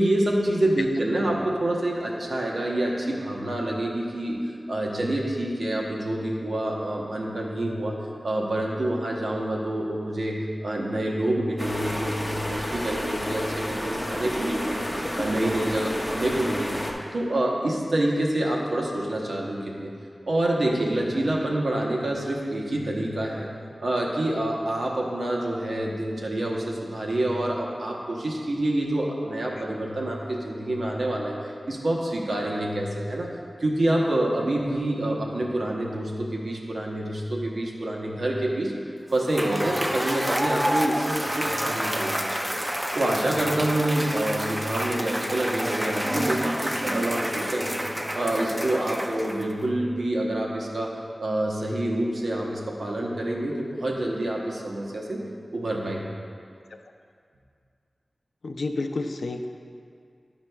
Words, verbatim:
ये सब चीज़ें देखकर ना आपको थोड़ा-सा एक अच्छा आएगा, ये अच्छी भावना लगेगी कि अ, चलिए ठीक है, अब जो भी हुआ अ, मन का नहीं हुआ अ, परंतु वहाँ जाऊँगा तो मुझे अ, नए लोग मिलेंगे, जो मछली तरीके से अच्छे तरीके से खाने को मिलेंगे, अ, नई-नई जगह घूमने को मिलेगी। तो अ, इस तरीके से आप थोड़ा सोचना चालू कीजिए। और देखिए लचीलापन बढ़ाने का सिर्फ़ एक ही तरीका है अ, कि अ, आप अपना जो है दिनचर्या उसे सुधारिए और अ, आप कोशिश कीजिए ये जो नया परिवर्तन आपकी ज़िंदगी में आने वाला है, इसको आप स्वीकारेंगे कैसे, है ना? क्योंकि आप अ, अभी भी अ, अपने पुराने दोस्तों के बीच, पुराने रिश्तों के बीच, पुराने घर के बीच फँसे हुए हैं, तो कहीं न कहीं आपको इससे कुछ बाहर निकलना है। तो आशा करता हूँ अ, सुझाव मुझे अच्छे लगे होंगे, काफ़ी काफ़ी सरल और छोटे अ, इसको आप बिल्कुल भी अगर आप इसका अ, सही रूप से आप इसका पालन करेंगे, तो बहुत जल्दी आप इस समस्या से उभर पाएँगे। जी, बिल्कुल सही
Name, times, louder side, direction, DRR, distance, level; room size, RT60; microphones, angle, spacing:
voice 1, 0.0-4.4 4.7-7.9 8.2-16.8 17.1-19.9 20.3-23.5 23.8-31.3 31.7-33.3 33.6-38.7 39.1-42.5 42.9-47.8 48.1-50.9 51.2-55.2 55.5-56.1, right 1 dB, 75° right, -2 dB, 0.9 m, -27 dB
sound 1, 11.6-16.9, equal, 15° left, 0.8 m, -31 dB
Cheering / Applause / Crowd, 39.1-49.6, equal, 10° right, 0.4 m, -29 dB
voice 2, 58.4-59.5, left 3 dB, 80° left, 6 dB, 0.4 m, -29 dB
10.5 x 5.9 x 2.3 m, 2.3 s
wide cardioid pair, 60°, 0 cm